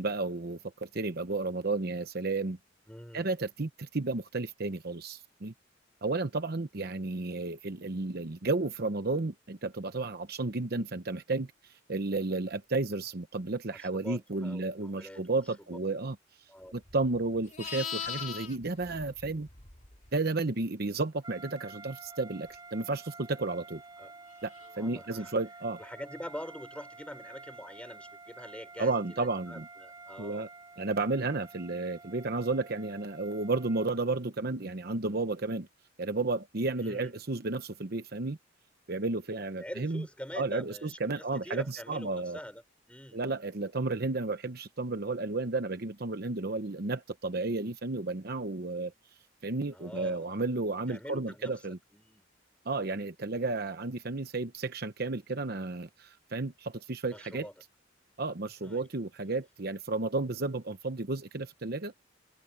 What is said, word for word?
بقى وفكّرتني بأجواء رمضان يا سلام! ده إمم. بقى ترتيب ترتيب بقى مختلف تاني خالص فاهمني؟ أولًا طبعًا يعني ال ال الجو في رمضان أنت بتبقى طبعًا عطشان جدًا، فأنت محتاج ال ال الappetizers المقبّلات اللي مشروبات حواليك بقى وال وأكلات ومشروباتك ومشروبات، وآه، آه. والتمر والخُشاف والحاجات اللي زي دي، ده بقى فاهم، ده ده بقى اللي بي بيضبّط معدتك عشان تعرف تستقبل الأكل، أنت ما ينفعش تدخل تاكل على طول، آه، لأ آه فاهمني؟ لازم طبعًا، شوية آه. والحاجات دي بقى برضه بتروح تجيبها من أماكن معيّنة، مش بتجيبها اللي هي الجاهزة طبعًا، دي، لأ دي بقى طبعًا، ب آه. لأ أنا باعملها أنا في ال في البيت، أنا عاوز أقول لك يعني أنا وبرضه الموضوع ده برضه كمان يعني عند بابا كمان، يعني بابا بيعمل إمم. العرق سوس بنَفْسه في البيت فاهمني؟ بيعمله فع عرق فاهم؟ سوس آه كمان! لأ العرق سوس مش كمان، ناس آه من كتيرة الحاجات بتعمله الصعبة، بنَفْسها ده، إمم. لا، لأ التمر الهندي أنا ما باحبش التمر اللي هو الألوان ده، أنا باجيب التمر الهندي اللي هو ال النبتة الطبيعية دي فاهمني؟ وبانقعه و فاهمني؟ وب آه، وعامل له عامل وبتعمله corner أنت كده في ال بنَفْسك، إمم. آه يعني التلاجة عندي فاهمني؟ سايب section كامل كده أنا فاهم؟ حاطط فيه شوية حاجات، مشروباتك، آه أيوه. مشروباتي وحاجات يعني في رمضان بالذات بابقى مفضّي جزء كده في التلاجة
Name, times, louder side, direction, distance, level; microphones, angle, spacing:
voice 1, 0.0-2.6 3.1-5.5 6.0-11.5 11.9-16.2 16.7-19.5 20.1-23.8 24.4-25.8 28.8-29.7 30.2-30.5 30.8-35.7 36.0-38.4 38.9-40.0 40.3-42.4 43.1-48.9 49.4-51.8 52.7-57.5 58.2-61.9, right 3 dB, 55° right, 0.9 m, -32 dB
voice 2, 2.9-3.3 13.7-15.4 15.7-15.8 16.5-16.8 24.0-24.1 24.8-25.3 25.8-30.5 36.8-37.1 39.6-42.6 42.9-43.2 49.7-50.4 50.9-51.6 51.9-52.2 57.1-57.5 58.6-58.9, equal, 5° left, 4.7 m, -45 dB
Livestock farm animals working animals, 16.8-20.1 24.5-24.7, left 8 dB, 40° left, 2.9 m, -40 dB
sound 1, 21.2-34.1, right 3 dB, 20° right, 5.2 m, -50 dB
head